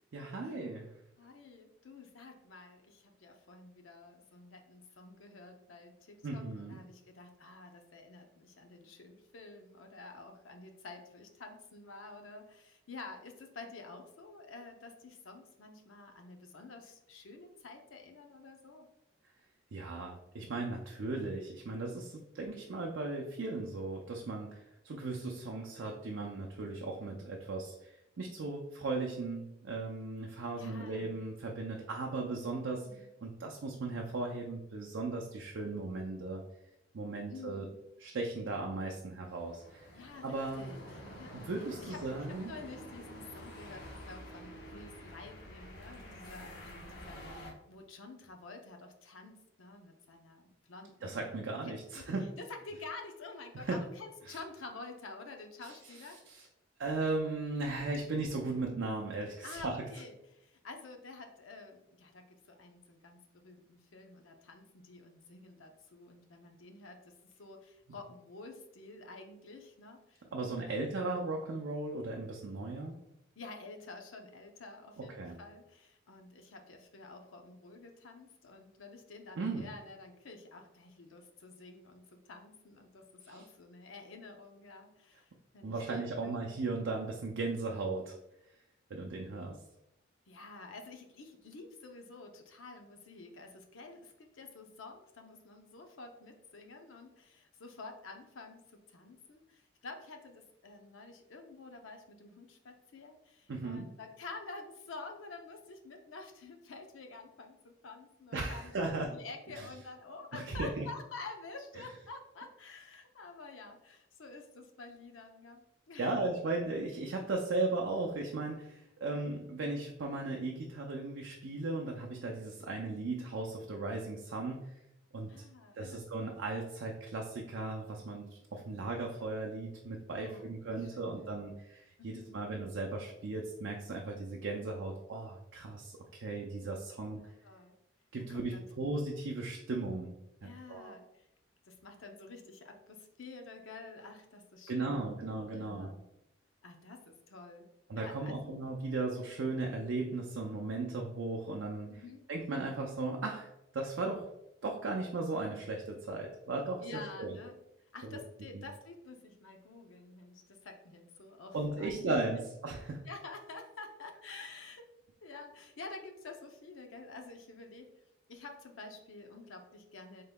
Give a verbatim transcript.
Ja, hi. Hi, du, sag mal, ich habe ja vorhin wieder so einen netten Song gehört bei TikTok und da habe Mhm. ich gedacht: „Ah, das erinnert mich an den schönen Film oder auch an die Zeit, wo ich tanzen war“, oder ja, ist es bei dir auch so, äh, dass dich Songs manchmal an eine besonders schöne Zeit erinnern oder so? Ja, ich meine, natürlich. Ich meine, das ist, denke ich mal, bei vielen so, dass man so gewisse Songs hat, die man natürlich auch mit etwas nicht so fröhlichen, ähm, Phasen im Ja, Leben verbindet, aber besonders, und das muss man hervorheben, besonders die schönen Momente Momente mhm. stechen da am meisten heraus. Ja, Aber richtig. Ja. würdest du Ich habe ich habe sagen neulich diesen Song gehört, ich glaube von Grease Lightning, ne? Dieser dieser wo John Travolta doch tanzt, ne, mit seiner das sagt mir blonden gar Kä nichts. das sagt dir gar nichts, oh mein Gott, aber du kennst John Travolta, oder, den Schauspieler? Ähm, ich bin nicht so gut mit Namen, ehrlich Ah, gesagt. okay. Also, der hat, äh ja, da gibt's so einen so 'n ganz berühmten Film und da tanzen die und singen dazu und wenn man den hört, das ist so Rock'n'Roll-Stil eigentlich, ne? Aber so 'n Und älterer Rock'n'Roll oder ein bisschen neuer? ja, älter, schon älter, auf jeden Okay. Fall. Und ich habe ja früher auch Rock'n'Roll getanzt und wenn ich den dann höre, Hm. ne, dann kriege ich auch gleich Lust zu singen und zu tanzen und das ist auch so 'ne Erinnerung, ja, wenn Und ich wahrscheinlich den auch mal höre. hier und da 'n bisschen Gänsehaut, wenn du den hörst. Ja, also ich ich liebe sowieso total Musik. Also es gäbe es gibt ja so Songs, da muss man sofort mitsingen und sofort anfangen zu tanzen. Ich glaube, ich hatte das, äh, neulich irgendwo, da war ich mit dem Hund spazieren und Mhm. da kam dann 'n Song und dann musste ich mitten auf dem Feldweg anfangen zu tanzen und kam ich so um die Ecke und dann: „Oh, Okay. erwischt.“ Aber ja, so ist es bei Liedern, ja. Ja, ich meine, ich ich habe das selber auch. Ich meine, ähm, wenn ich bei meiner E-Gitarre irgendwie spiele und dann habe ich da dieses eine Lied, „House of the Rising Sun", und Ah, das ist so 'n Allzeit-Klassiker, was man auf'm Lagerfeuerlied mit beifügen oh, wie könnte, und schön. dann jedes Mhm. Mal, wenn du selber spielst, merkst du einfach diese Gänsehaut: „Oh, krass, okay, dieser Song Ah, da gibt kommt wirklich dann so positive Stimmung hervor." ja, das macht dann so richtig Atmosphäre, gell? Ach, das ist Genau, schön. genau, genau. Ja. Ah, das ist toll. Und da Ja, kommen auch also immer wieder so schöne Erlebnisse und Momente hoch, und dann mhm. denkt man einfach so: „Ach, das war doch doch gar nicht mal so eine schlechte Zeit. War doch sehr Ja, schön." ne? Ach, das de das Lied muss ich mal googeln, Mensch, das sagt mir jetzt so auf Und ich Anhieb deins. nichts. Ja. Ja, ja, da gibt's ja so viele, gell? Also, ich überlege ich habe zum Beispiel unglaublich gerne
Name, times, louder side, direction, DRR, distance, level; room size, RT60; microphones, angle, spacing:
voice 1, 0.1-0.9 6.2-6.8 19.7-32.8 33.2-36.4 36.9-37.7 38.0-39.9 40.2-40.8 41.3-42.5 51.0-52.4 53.5-53.8 54.3-54.4 55.6-55.7 56.3-56.4 56.8-59.7 70.3-72.9 75.0-75.3 79.4-79.7 83.3-83.4 85.6-88.1 88.9-89.6 103.5-103.9 108.3-109.2 109.6-109.7 110.3-110.9 116.0-124.7 125.1-125.4 125.8-137.2 138.1-140.1 140.4-140.9 144.7-145.9 147.9-151.9 152.3-154.3 154.6-157.4 158.1-158.2 158.5-158.6 161.5-163.1, right 3 dB, 70° right, 1 dB, 0.5 m, -37 dB
voice 2, 1.2-18.9 30.5-31.2 32.7-33.1 37.3-37.8 39.9-41.5 41.8-51.3 51.6-52.0 52.4-56.2 59.4-70.8 73.4-86.6 90.3-115.6 115.9-116.1 125.2-126.0 130.2-131.5 132.0-132.4 137.1-137.7 138.2-138.9 140.4-141.3 141.7-145.2 145.5-146.0 146.6-147.7 148.0-148.5 151.9-152.3 156.8-157.6 157.9-162.2 163.0-164.9 165.2-167.9 168.3-170.2, left 3 dB, 90° left, 4 dB, 0.7 m, -49 dB
sound 1, 39.2-47.5, equal, 50° left, 1.0 m, -49 dB
5.3 x 3.7 x 2.2 m, 0.86 s
head